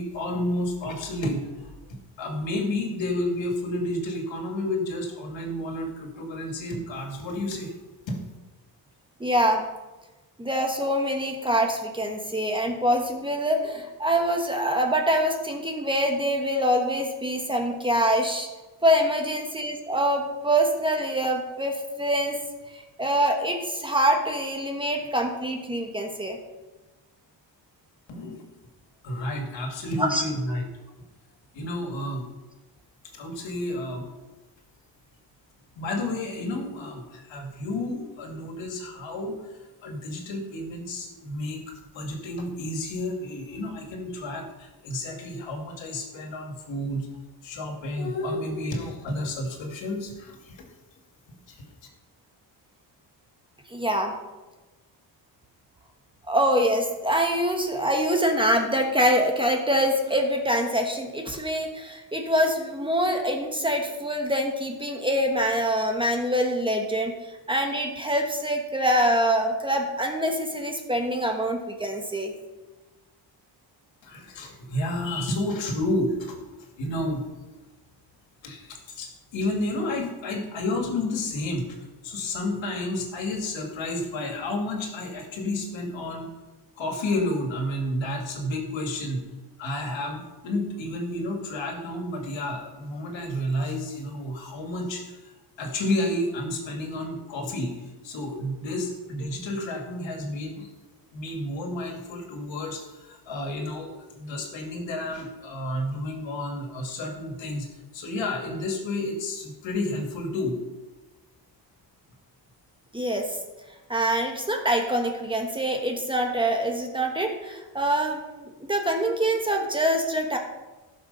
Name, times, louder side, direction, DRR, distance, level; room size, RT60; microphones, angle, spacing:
voice 1, 0.0-7.7 8.1-8.2 28.1-28.4 29.0-30.6 31.5-32.3 33.1-34.0 35.8-39.5 39.8-41.6 41.9-47.1 47.4-50.6 51.5-51.7 74.0-77.2 78.4-86.3 86.7-89.2 89.6-95.3 95.6-97.7 98.0-100.7 101.1-107.7 107.9-110.6, left 1 dB, 80° left, 2 dB, 2.6 m, -31 dB
voice 2, 9.2-9.6 10.4-18.5 18.8-22.4 22.7-26.4 30.0-30.2 53.7-54.2 56.3-72.3 112.9-113.4 113.9-118.2 118.6-120.4, equal, 10° right, 3 dB, 1.2 m, -25 dB
16.0 x 6.9 x 5.6 m, 1.1 s
wide cardioid pair, 180°, 44 cm